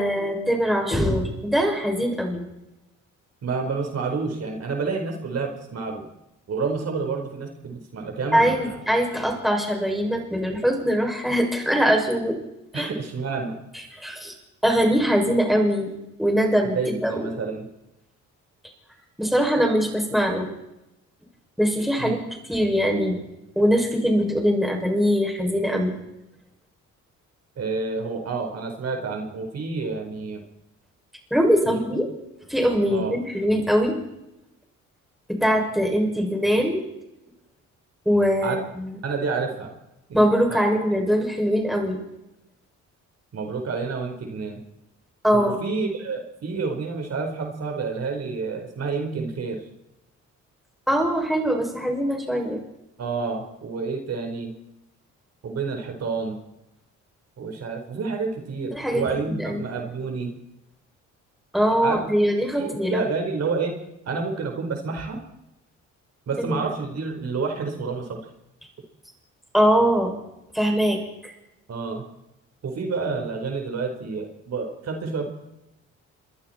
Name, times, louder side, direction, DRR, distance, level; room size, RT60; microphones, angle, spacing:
voice 1, 0.0-2.4 8.3-12.4 12.7-12.9 13.9-14.3 14.6-15.9 16.2-17.3 19.2-20.5 21.6-22.2 22.5-23.2 23.5-25.9 31.3-32.0 32.5-34.0 35.3-36.9 38.0-39.0 40.1-42.0 45.2-45.6 50.9-52.6 58.7-59.7 61.5-63.1 66.4-66.6 69.5-70.2 70.5-71.3, equal, ahead, 1 dB, 6.7 m, -22 dB
voice 2, 3.4-6.1 6.5-8.8 12.7-13.5 16.7-17.7 22.0-22.3 27.6-30.4 31.7-31.8 32.9-33.2 38.4-38.6 39.0-39.7 40.1-40.2 40.5-40.6 43.3-44.6 45.3-49.6 53.0-54.5 55.4-56.4 57.4-60.3 61.8-62.3 62.6-63.7 64.0-65.2 66.3-68.2 71.7-72.0 72.6-75.3, right 4 dB, 55° right, 3 dB, 4.7 m, -29 dB
27.0 x 23.0 x 4.5 m, 0.90 s
cardioid pair, 90°, 30 cm